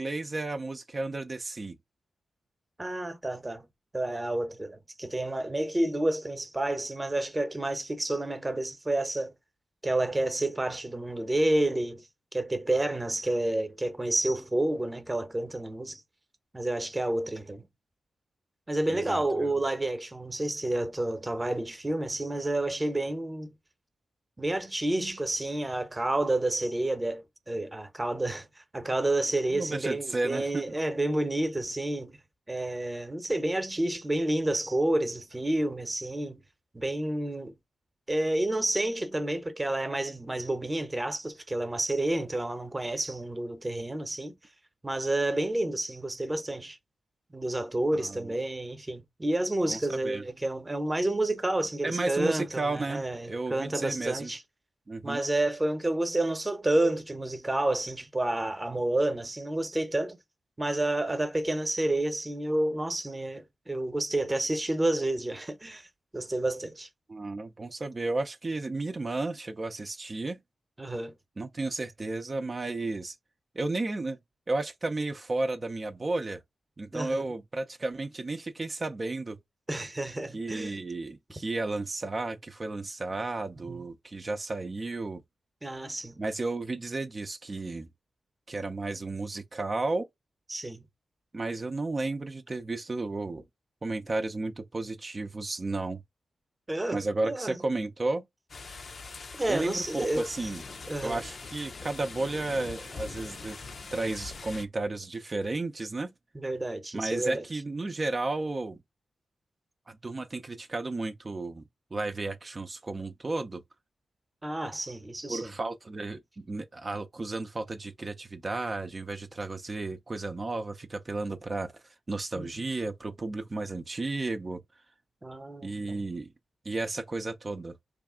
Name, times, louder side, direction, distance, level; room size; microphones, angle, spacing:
voice 1, 0.0-1.8 18.9-19.5 29.5-30.6 47.9-48.3 49.7-50.2 51.8-54.3 54.9-55.2 67.1-70.4 71.4-73.2 73.5-74.2 74.5-76.4 76.8-79.4 80.3-85.2 86.2-87.9 88.5-90.1 91.3-93.4 93.8-96.0 96.9-98.2 99.5-100.6 101.0-103.6 103.9-106.1 106.9-108.8 109.9-111.6 111.9-113.6 115.3-121.7 122.1-124.6 125.6-126.3 126.6-127.7, right 2 dB, 45° right, 0.5 m, -33 dB
voice 2, 2.8-3.7 3.9-9.3 9.8-12.0 12.3-16.0 16.5-17.7 18.7-23.5 24.4-28.5 28.7-32.2 32.5-36.4 36.7-37.5 38.1-44.4 44.8-46.8 47.3-54.4 55.0-60.2 60.6-65.9 66.1-66.9 70.8-71.2 76.9-77.3 79.7-80.8 83.7-83.9 85.6-86.2 90.5-90.9 96.7-97.6 99.4-100.2 100.9-101.2 106.3-107.4 114.4-115.5 122.4-122.6 125.2-126.1, right 1 dB, 25° right, 0.9 m, -30 dB
sound 1, 98.5-104.6, left 4 dB, 60° left, 0.6 m, -42 dB
3.3 x 2.4 x 3.6 m
supercardioid pair, 40°, 0 cm